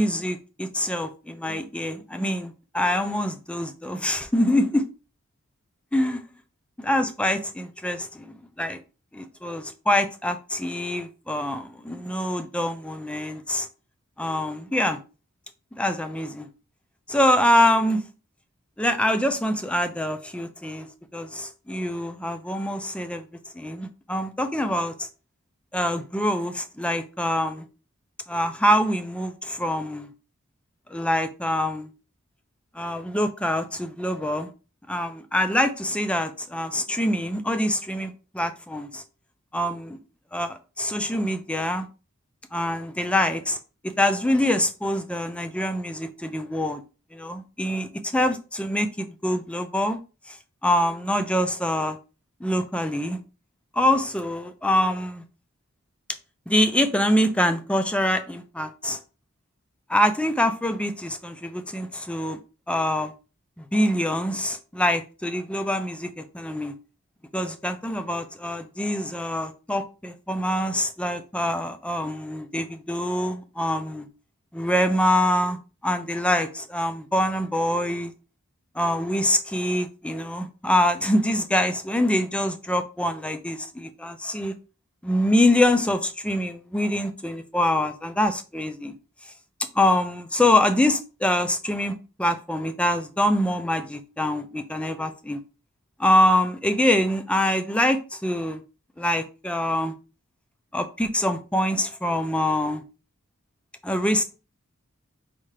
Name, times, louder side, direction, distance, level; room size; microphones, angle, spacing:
voice 1, 0.0-4.9 5.9-6.2 6.8-8.3 8.6-8.8 9.1-13.7 14.2-15.0 15.8-16.5 17.1-18.0 18.8-20.9 21.1-23.3 23.6-25.1 25.7-27.6 28.3-30.1 30.9-31.9 32.8-34.5 34.9-39.0 39.5-40.0 40.3-41.9 42.5-43.6 44.0-46.8 47.1-50.0 50.3-50.4 50.6-52.0 52.4-53.2 53.8-55.2 56.5-59.0 59.9-62.4 62.7-63.1 63.6-66.7 67.3-74.1 74.5-75.6 75.8-78.1 78.8-84.5 85.0-88.9 89.8-91.9 92.2-95.4 96.0-98.6 99.0-99.9 100.7-102.8 103.8-104.2, left 1 dB, 5° left, 0.4 m, -25 dB
5.4 x 2.4 x 3.2 m
head